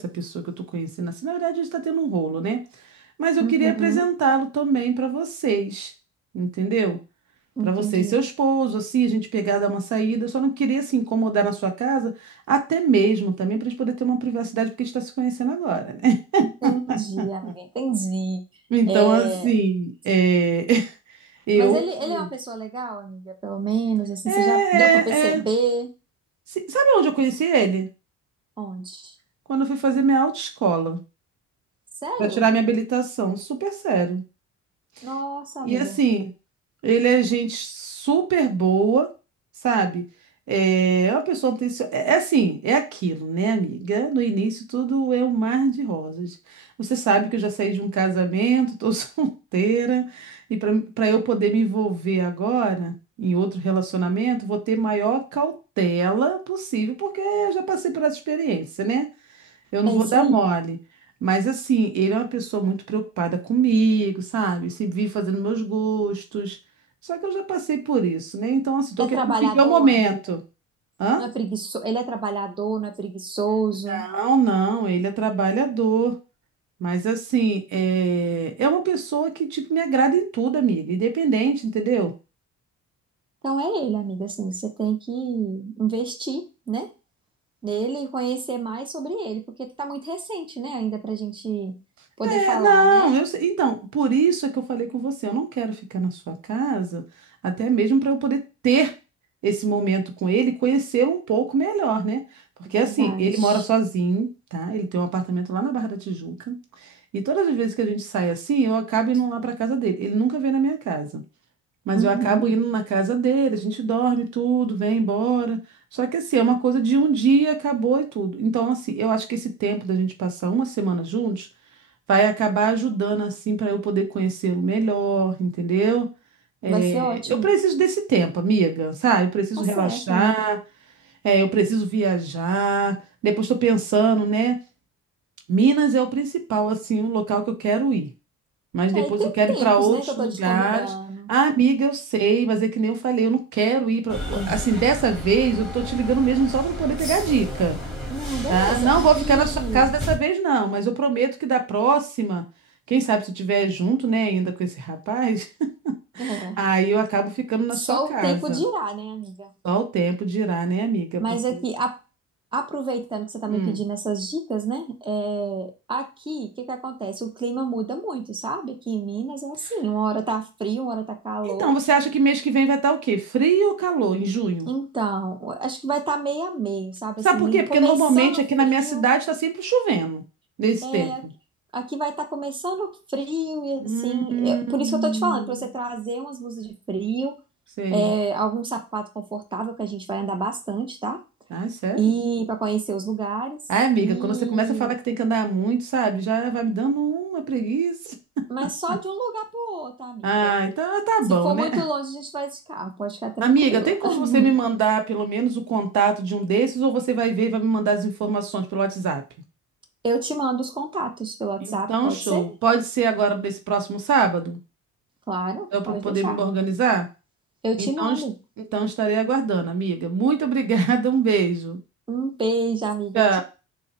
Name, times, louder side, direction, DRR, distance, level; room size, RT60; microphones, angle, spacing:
voice 1, 0.0-2.6 3.2-5.9 6.3-7.0 7.6-17.5 18.7-20.9 21.5-22.3 24.3-25.4 26.6-27.9 29.5-31.0 32.2-34.2 35.0-35.1 35.6-36.3 36.8-39.1 39.6-40.0 40.5-59.1 59.7-60.8 61.2-66.6 67.1-70.4 71.0-71.2 73.9-76.1 76.8-82.1 92.2-97.0 97.4-98.9 99.4-102.2 102.7-106.6 107.1-111.2 111.9-115.6 115.9-121.5 122.1-126.1 126.6-130.6 131.2-133.0 133.2-134.6 135.5-138.1 138.7-140.9 141.3-147.8 148.5-152.4 152.9-158.6 159.6-161.6 163.5-163.8 171.4-174.7 177.2-180.2 180.6-181.3 183.8-185.6 187.8-188.1 191.5-192.0 193.7-198.7 200.2-201.8 203.4-209.2 211.9-214.6 215.7-217.1 217.8-218.2 218.6-221.8 223.1-223.4, right 5 dB, 70° right, 7 dB, 0.7 m, -22 dB
voice 2, 3.4-4.1 7.6-8.2 16.4-18.4 18.9-19.5 21.6-25.9 28.6-29.1 32.0-32.5 35.0-36.0 59.9-60.4 69.0-70.1 71.2-74.1 83.4-86.9 87.6-89.4 89.8-91.7 92.2-93.1 102.8-103.6 111.9-112.4 126.7-127.5 129.8-130.3 138.9-141.3 148.1-149.9 156.2-156.6 157.7-159.5 161.2-162.0 162.5-171.7 174.7-179.1 180.8-181.2 181.7-187.4 187.9-191.2 191.9-193.6 194.0-195.0 198.5-200.6 201.4-204.5 210.0-212.5 215.3-216.4 217.6-218.3 222.1-223.4, right 4 dB, 15° right, 5 dB, 0.7 m, -27 dB
sound 1, 144.1-150.2, left 1 dB, ahead, 1.8 m, -31 dB
3.9 x 2.1 x 4.0 m, 0.29 s
cardioid pair, 90°, 30 cm